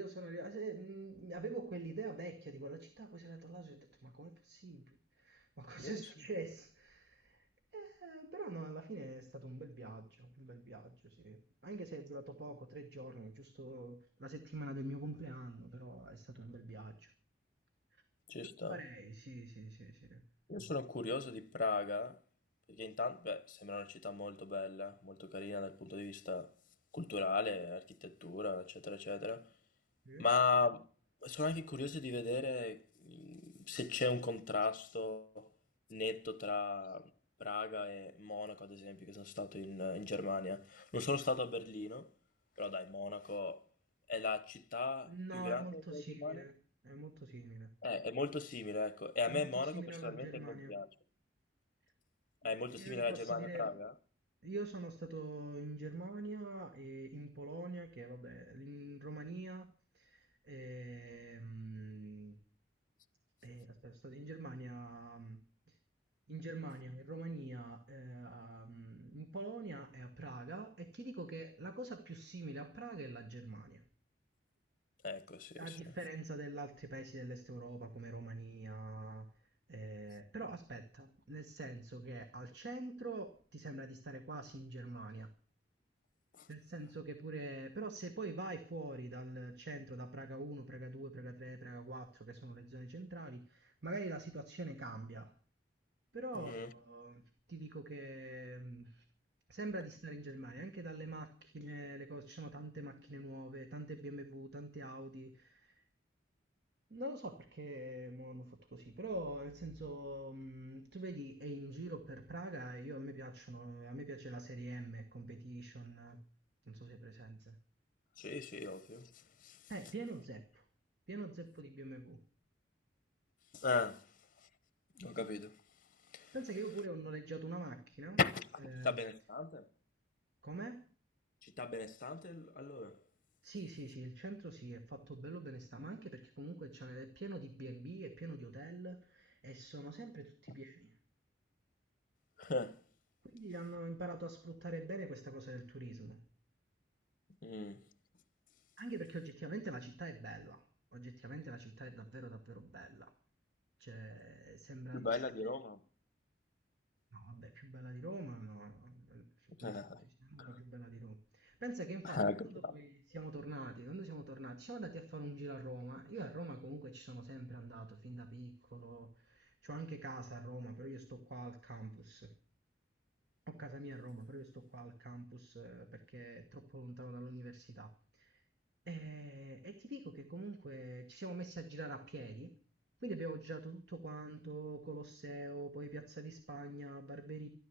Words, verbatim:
Io sono arrivato, avevo quell'idea vecchia di quella città, poi si era tornato e ho detto, ma com'è possibile? Ma cosa è successo? Eh, però no, alla fine è stato un bel viaggio, un bel viaggio, sì. Anche se è durato poco, tre giorni, giusto la settimana del mio compleanno, però è stato un bel viaggio. Ci sta. Farei, sì, sì, sì, sì. Io sono curioso di Praga, perché intanto, beh, sembra una città molto bella, molto carina dal punto di vista culturale, architettura, eccetera, eccetera. Sì. Ma sono anche curioso di vedere mm, se c'è un contrasto netto tra Praga e Monaco, ad esempio, che sono stato in, in Germania. Non sono stato a Berlino, però dai, Monaco è la città più No, è grande molto della Germania. simile, è molto simile, Eh, è molto simile, ecco. E a è me molto Monaco simile alla personalmente non Germania. piace. È molto Io simile ti alla posso Germania, dire, Praga? io sono stato in Germania e in Polonia, che vabbè, in Romania, e, mm, e- aspetta, sono stato in Germania, in Germania, in Romania, eh, a- in Polonia e a Praga, e ti dico che la cosa più simile a Praga è la Germania. Ecco, sì, A sì. differenza degli altri paesi dell'Est Europa come Romania, eh, però aspetta, nel senso che al centro ti sembra di stare quasi in Germania, nel senso che pure, però se poi vai fuori dal centro, da Praga uno, Praga due, Praga tre, Praga quattro, che sono le zone centrali, magari la situazione cambia, però Mhm. ti dico che mh, sembra di stare in Germania, anche dalle macchine, le cose, ci sono tante macchine nuove, tante B M W, tante Audi. Non lo so perché mo hanno fatto così, però nel senso, mh, tu vedi, è in giro per Praga, io, a me piacciono, a me piace la serie M, Competition, non so se è presente. Sì, sì, ovvio. Eh, pieno zeppo, pieno zeppo di B M W. Eh, ho capito. Pensa che io pure ho noleggiato una macchina, Città eh, benestante? com'è? Città benestante allora? Sì, sì, sì, il centro sì, è fatto bello benestante, ma anche perché comunque c'è- è pieno di B and B, è pieno di hotel e sono sempre tutti pieni. Quindi hanno imparato a sfruttare bene questa cosa del turismo. Mm. Anche perché oggettivamente la città è bella, oggettivamente la città è davvero davvero bella. Cioè, sembra Più di bella di stare... Roma? No, vabbè, più bella di Roma, no, no, su questo ci siamo, la più bella di Roma. Pensa che infatti Ecco quando qua. poi siamo tornati, quando siamo tornati, siamo andati a fare un giro a Roma. Io a Roma comunque ci sono sempre andato, fin da piccolo. C'ho anche casa a Roma, però io sto qua al campus. Ho casa mia a Roma, però io sto qua al campus eh, perché è troppo lontano dall'università. E, e ti dico che comunque ci siamo messi a girare a piedi, quindi abbiamo girato tutto quanto, Colosseo, poi Piazza di Spagna, Barberi,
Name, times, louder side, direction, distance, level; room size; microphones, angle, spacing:
voice 1, 0.0-7.5 7.7-17.1 18.7-20.2 20.6-20.7 30.0-30.3 45.0-46.5 46.8-47.7 49.2-50.8 52.4-53.8 54.4-59.7 59.9-62.4 63.4-65.4 65.7-65.8 66.3-73.8 75.5-79.3 79.7-85.3 86.5-95.3 96.1-99.0 99.5-105.8 106.9-116.2 116.6-117.6 119.7-120.6 121.1-122.2 126.3-128.2 128.6-129.0 130.4-130.8 133.4-141.0 143.2-146.2 148.8-153.1 153.8-155.6 157.1-172.3 173.5-178.4 178.9-182.5 183.0-187.5, right 2 dB, 65° right, 1.3 m, -46 dB
voice 2, 18.3-18.8 20.5-22.2 22.7-26.5 26.9-29.5 30.2-30.9 31.2-35.5 35.9-37.1 37.4-42.1 42.6-43.6 44.1-46.4 47.8-50.9 52.4-53.9 75.0-75.8 86.4-86.5 96.4-96.7 118.2-119.1 119.4-119.6 123.5-124.1 124.9-125.6 126.1-126.3 128.2-128.4 128.8-129.7 131.4-133.0 142.4-142.8 147.4-147.8 154.9-155.8 159.6-160.0 160.4-160.6 162.0-162.7, left 3 dB, 50° left, 0.9 m, -38 dB
13.0 x 12.0 x 7.0 m
head